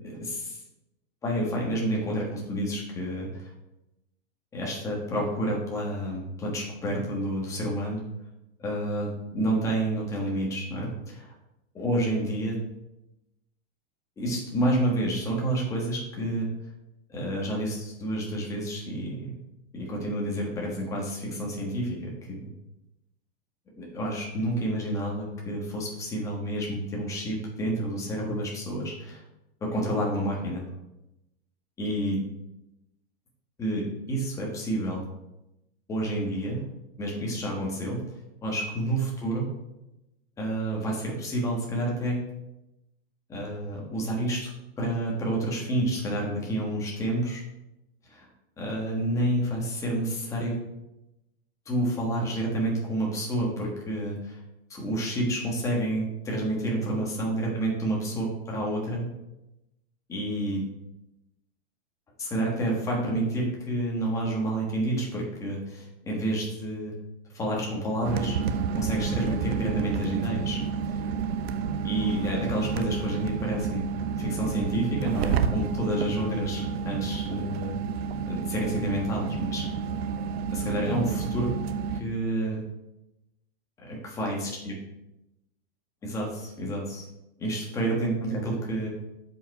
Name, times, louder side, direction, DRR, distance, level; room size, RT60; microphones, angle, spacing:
voice 1, 0.0-0.6 1.2-3.5 4.5-8.0 8.6-11.3 11.7-12.6 14.2-16.5 17.1-19.3 19.7-22.5 23.8-29.2 29.6-30.6 31.8-32.2 33.6-35.0 35.9-36.6 37.0-38.0 38.4-39.5 40.4-42.2 43.3-44.5 44.8-47.4 48.1-48.3 48.6-50.5 51.6-54.4 54.7-59.1 60.1-60.6 62.2-66.9 67.3-70.6 71.8-73.9 74.2-77.7 78.3-79.7 80.5-81.5 81.9-82.6 83.8-84.5 86.0-87.1 87.4-88.9, right 1 dB, 10° left, -3 dB, 1.3 m, -29 dB
sound 1, 68.0-82.0, right 6 dB, 70° right, 0.8 m, -30 dB
6.9 x 5.4 x 4.7 m, 0.92 s
supercardioid pair, 175°, 32 cm